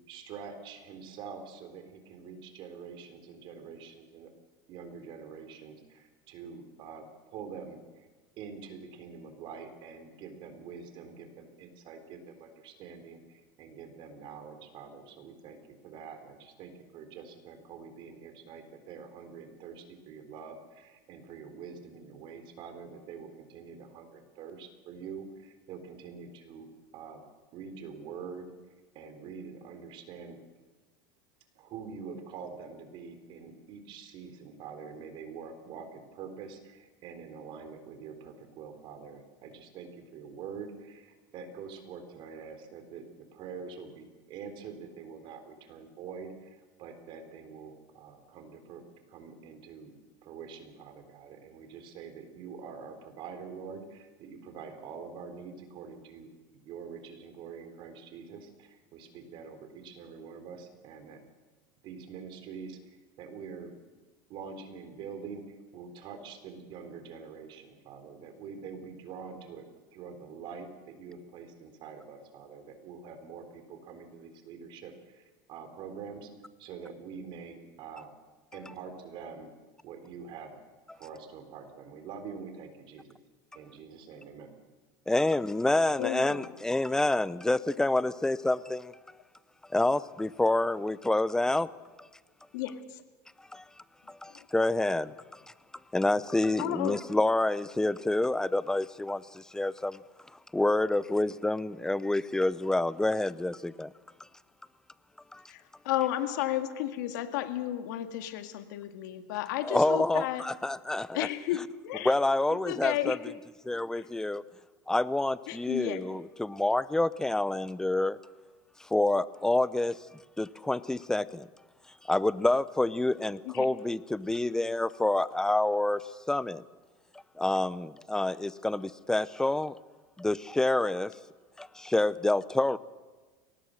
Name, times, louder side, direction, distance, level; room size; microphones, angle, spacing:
voice 1, 0.1-4.3 4.7-8.1 8.4-26.7 26.9-27.2 27.5-28.5 28.9-30.4 31.5-49.9 50.2-56.3 56.7-61.2 61.8-63.7 64.3-69.6 69.9-75.2 75.5-76.3 76.6-78.1 78.5-79.5 79.8-80.5 81.0-83.2 83.5-84.5, right 6 dB, 55° right, 3.9 m, -45 dB
voice 2, 85.1-88.9 89.7-91.7 92.0-92.1 93.5-93.6 94.1-95.4 95.9-100.0 100.5-103.9 105.3-105.4 109.6-111.3 112.0-113.2 113.6-114.4 114.9-118.2 118.8-120.0 120.4-121.5 122.0-126.6 127.4-129.8 130.2-131.1 131.6-132.8, left 2 dB, 5° left, 0.7 m, -28 dB
voice 3, 86.0-86.5 92.5-93.0 94.3-94.5 96.6-97.0 105.5-110.4 111.1-112.2 112.5-113.3 113.9-114.1 115.5-116.0 123.5-123.7, left 13 dB, 75° left, 2.0 m, -33 dB
23.5 x 19.0 x 6.5 m
supercardioid pair, 115°, 10 cm